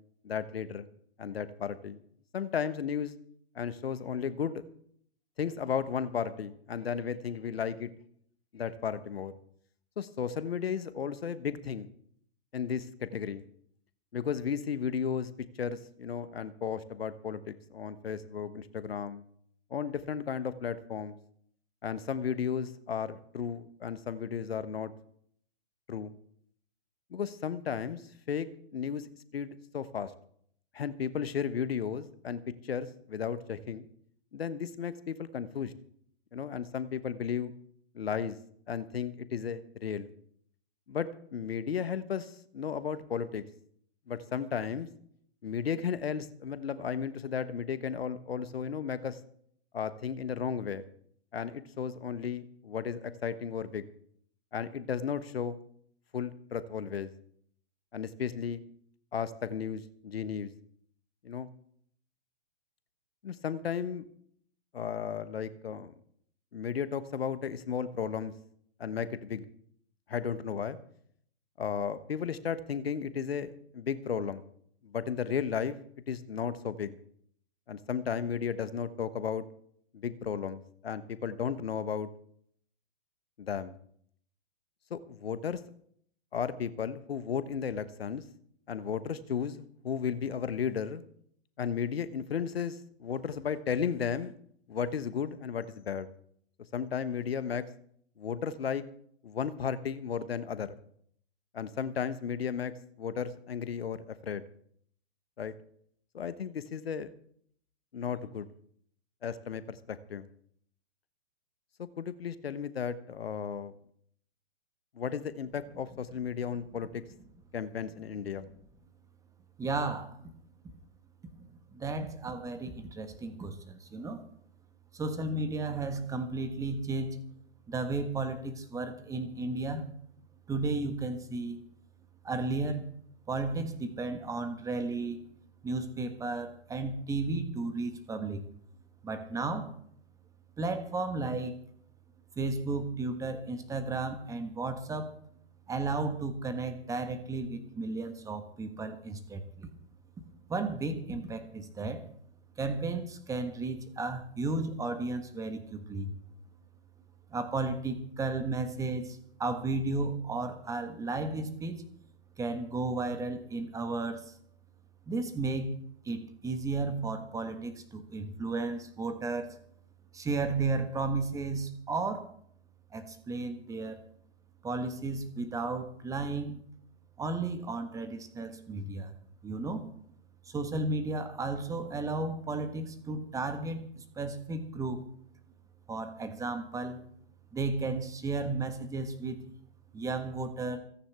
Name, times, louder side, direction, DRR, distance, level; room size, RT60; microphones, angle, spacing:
voice 1, 0.2-0.9 1.2-2.0 2.3-3.1 3.5-4.6 5.4-7.9 8.5-9.3 10.0-11.9 12.5-13.4 14.1-15.3 15.6-19.2 19.7-21.2 21.8-24.9 25.9-26.1 27.1-28.5 28.7-30.1 30.7-33.9 34.3-35.7 36.3-37.5 37.9-38.4 38.7-40.1 40.9-43.4 44.1-44.9 45.4-49.2 49.7-50.8 51.3-53.9 54.5-55.6 56.1-57.1 57.9-58.6 59.1-60.5 61.2-61.5 63.2-64.0 64.7-65.9 66.5-68.3 68.8-69.5 70.1-70.8 71.6-74.4 74.8-75.8 76.1-77.0 77.7-79.4 79.9-82.1 83.4-83.7 84.9-85.6 86.3-88.2 88.7-91.0 91.6-94.3 94.7-96.1 96.7-97.7 98.2-98.8 99.2-100.8 101.5-104.4 105.4-105.5 106.1-107.1 107.9-108.5 109.2-110.3 111.8-113.7 114.9-117.0 117.5-118.5, left 7 dB, 65° left, 14 dB, 1.2 m, -34 dB
voice 2, 119.6-120.3 121.4-124.2 124.9-127.2 127.7-129.8 130.5-131.6 132.2-132.9 133.3-135.2 135.6-138.5 139.0-139.7 140.6-141.6 142.4-145.1 145.7-149.7 150.5-152.0 152.6-156.1 157.3-161.8 162.4-164.3 165.1-165.7 166.0-169.5 170.1-172.3 172.9-174.0 174.6-176.6 177.2-179.1 179.4-179.8 180.5-185.0 185.9-187.0 187.5-189.4 189.9-190.8, right 3 dB, 10° right, 9 dB, 1.4 m, -34 dB
28.5 x 10.0 x 3.5 m, 0.64 s
figure-of-eight pair, 120°, 33 cm